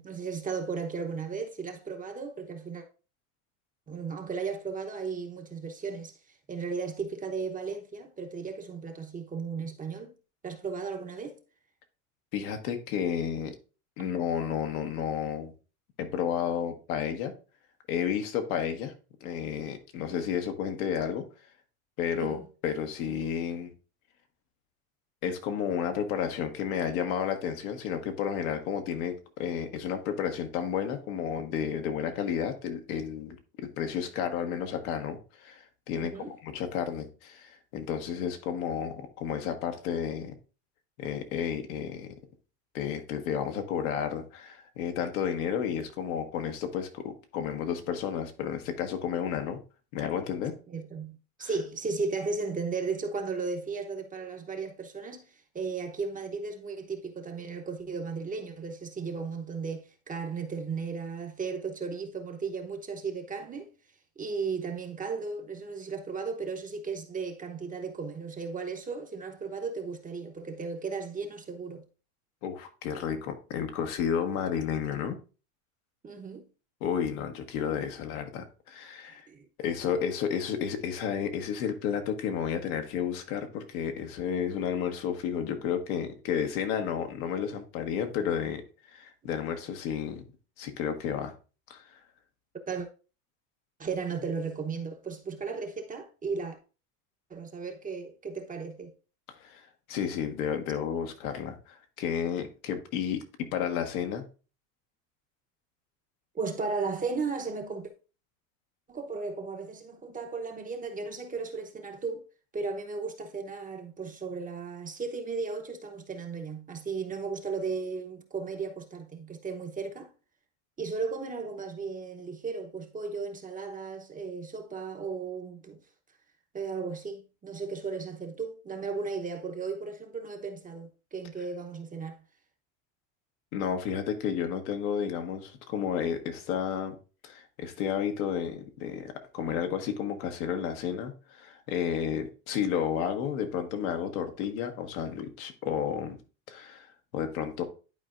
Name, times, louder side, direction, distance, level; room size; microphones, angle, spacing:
voice 1, 0.0-2.8 3.9-6.1 6.5-10.1 10.4-11.4 22.2-22.4 35.9-36.3 50.7-55.3 55.5-63.7 64.2-71.8 76.0-76.5 79.3-79.5 92.7-92.9 93.8-96.6 97.3-98.9 106.3-107.9 108.9-112.2 112.5-120.1 120.8-125.8 126.5-132.2, right 4 dB, 20° right, 0.9 m, -35 dB
voice 2, 12.3-13.5 14.0-15.5 16.0-17.3 17.9-18.9 19.2-21.3 22.0-23.7 25.2-40.3 41.0-42.1 42.7-49.6 49.9-50.5 51.4-51.5 72.4-75.2 76.8-79.3 79.6-88.6 88.9-90.2 90.6-91.3 91.7-91.8 99.3-104.2 133.5-137.0 137.2-146.2 146.5-147.6, left 8 dB, 80° left, 1.4 m, -32 dB
11.0 x 4.4 x 2.5 m
supercardioid pair, 125°, 42 cm